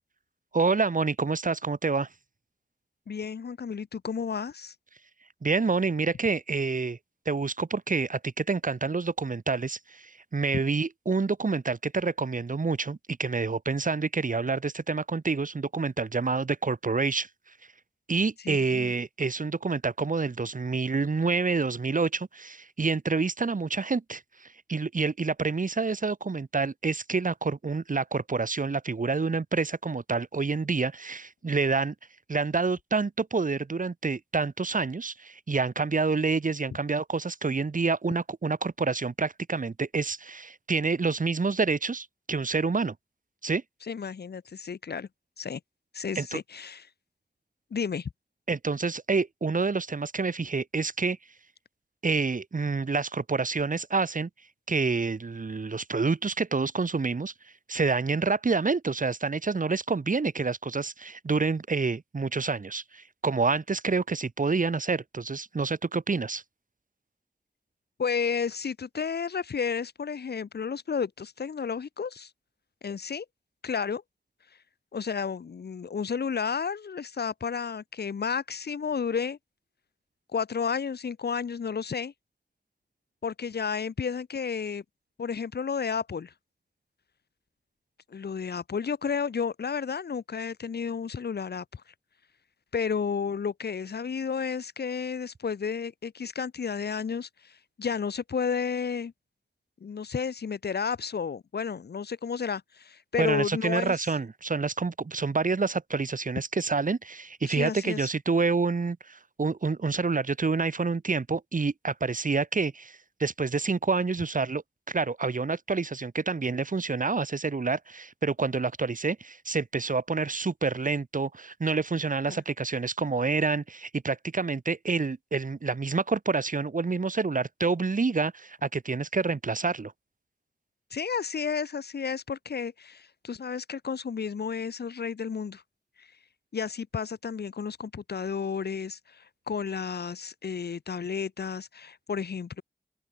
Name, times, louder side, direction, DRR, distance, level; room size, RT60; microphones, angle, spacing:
voice 1, 0.5-2.1 5.4-7.0 7.3-17.3 18.1-31.9 32.3-42.9 43.4-43.6 46.1-46.4 48.5-51.2 52.0-54.3 54.7-57.3 57.7-66.4 103.2-114.6 114.9-129.9, right 4 dB, 55° right, 0.9 m, -28 dB
voice 2, 3.1-4.7 18.4-18.9 43.9-45.1 45.4-45.6 45.9-46.9 47.7-48.1 68.0-72.3 72.8-73.3 73.6-74.0 74.9-79.4 80.3-82.1 83.2-84.8 85.2-86.3 88.1-91.8 92.7-99.1 99.8-103.9 107.5-108.1 122.3-122.4 130.9-135.6 136.0-136.1 136.5-142.6, left 6 dB, 75° left, 0.6 m, -32 dB
open air
cardioid pair, 40°, 17 cm